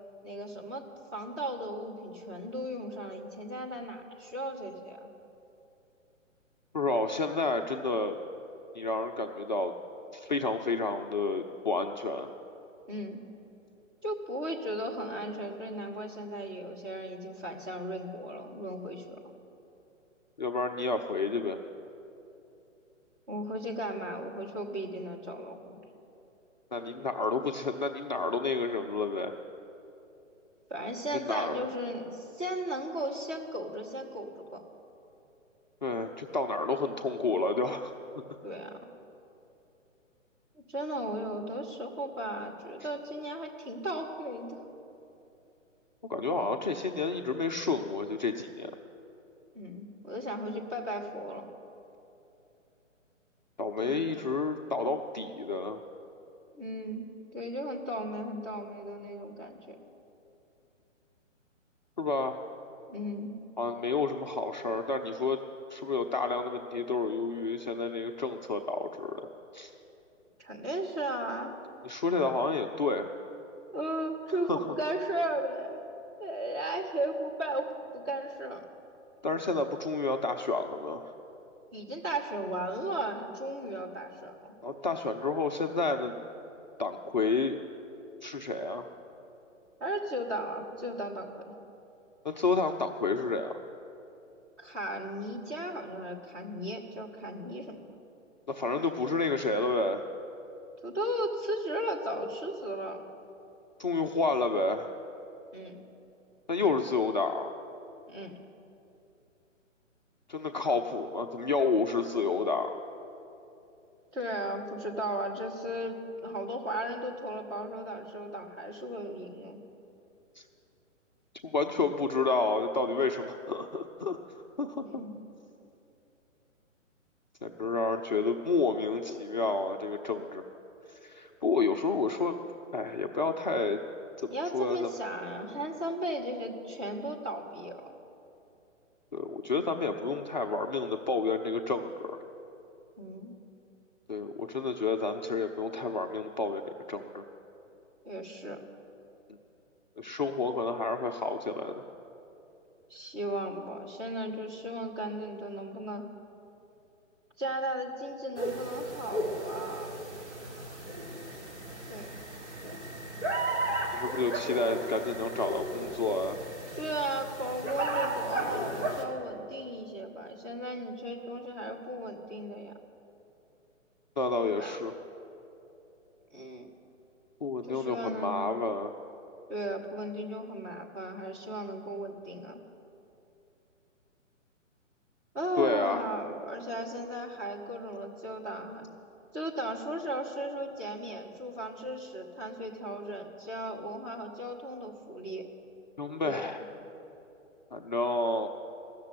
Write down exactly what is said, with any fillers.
那个什么防盗的物品全都用上了。以前加拿大哪需要这些啊？不知道，现在真的你让人感觉到非常非常的不安全。嗯，就不会觉得很安全，所以难怪现在有些人已经反向润国了，润回去了。要不然你也回去呗。我回去干嘛？我回去我不一定能找到工作。那你哪儿都不行，那你哪儿都那个什么了呗？反正现在就是先能够先苟着，先苟着吧。嗯，这到哪儿都很痛苦了，对吧？对啊。真的，我有的时候吧，觉得今年还挺倒霉的。我感觉好像这些年一直没顺过，就这几年。嗯，我都想回去拜拜佛了。倒霉一直倒到底的。嗯，对，就很倒霉，很倒霉的那种感觉。是吧？嗯。啊，没有什么好事儿，但是你说是不是有大量的问题都是由于现在那个政策导致的？肯定是啊。你说这个好像也对。嗯，政府不干事儿呗，人家谁不办不干事儿。但是现在不终于要大选了吗？已经大选完了，终于要大选了。然后大选之后，现在的党魁是谁啊？还是自由党啊，自由党党魁。那自由党党魁是谁啊？卡尼加好像是卡尼，叫卡尼什么？那反正就不是那个谁了呗。土豆辞职了，早辞职了。终于换了呗。嗯。那又是自由党。嗯。真的靠谱吗？怎么又是自由党？对啊，不知道啊，这次好多华人都投了保守党，自由党还是会赢。就完全不知道到底为什么。简直让人觉得莫名其妙啊！这个政治。不过有时候我说，哎，也不要太怎么说呢？你要这么想，汉桑贝这些全都倒闭了。对，我觉得咱们也不用太玩命的抱怨这个政治。嗯。对，我真的觉得咱们其实也不用太玩命的抱怨这个政治。也是。生活可能还是会好起来的。希望吧，现在就希望赶紧的能不能，加拿大的经济能不能好啊？对。你是不是就期待赶紧能找到工作啊？对啊，找工作多好，要稳定一些吧。现在你这东西还是不稳定的呀。那倒也是。嗯。不稳定就很麻烦。对啊，不稳定就很麻烦，还是希望能够稳定啊。啊对啊。而且现在还各种的自由党，自由党说是要税收减免、住房支持、碳税调整、交文化和交通的福利。明白。反正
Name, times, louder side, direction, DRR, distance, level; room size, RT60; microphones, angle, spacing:
voice 1, 0.2-0.8 1.1-5.1 12.9-13.2 14.0-19.2 23.3-25.8 30.7-34.6 38.4-38.8 40.5-44.6 49.5-51.5 53.8-54.0 56.5-59.8 62.9-63.4 70.4-71.5 73.7-75.8 76.2-78.6 81.7-84.5 89.8-91.4 94.6-97.8 100.8-103.0 105.5-105.8 108.1-108.4 114.1-119.6 124.9-125.2 134.3-137.9 143.0-143.4 148.0-148.6 152.9-156.1 157.4-160.0 161.9-162.1 166.8-172.7 174.4-174.7 176.3-176.7 177.6-178.3 179.5-182.6 185.3-188.9 189.3-195.5 196.2-196.4, right 1 dB, 15° right, -2 dB, 0.7 m, -36 dB
voice 2, 6.7-8.2 8.7-9.7 10.1-12.3 20.4-21.6 26.7-29.3 31.1-31.7 35.8-37.9 46.1-48.7 53.6-55.8 62.0-62.4 63.6-65.4 65.7-69.2 69.5-69.7 71.8-73.1 74.5-74.6 79.2-81.1 84.6-86.1 86.8-87.6 88.2-88.9 92.2-93.5 98.5-100.1 103.8-104.9 106.5-107.5 110.3-112.7 120.4-120.5 121.4-124.2 124.6-125.0 127.4-130.4 131.0-132.3 132.7-133.8 134.2-134.9 139.1-142.2 144.1-147.2 150.0-151.8 163.9-166.4 174.2-174.9 177.4-178.9 185.6-186.1 196.0-196.6 197.7-198.5, left 3 dB, 40° left, 5 dB, 0.4 m, -30 dB
sound 1, 158.4-169.0, right 1 dB, 65° right, 2.1 m, -35 dB
15.0 x 6.7 x 9.5 m, 2.8 s
figure-of-eight pair, 130°, 39 cm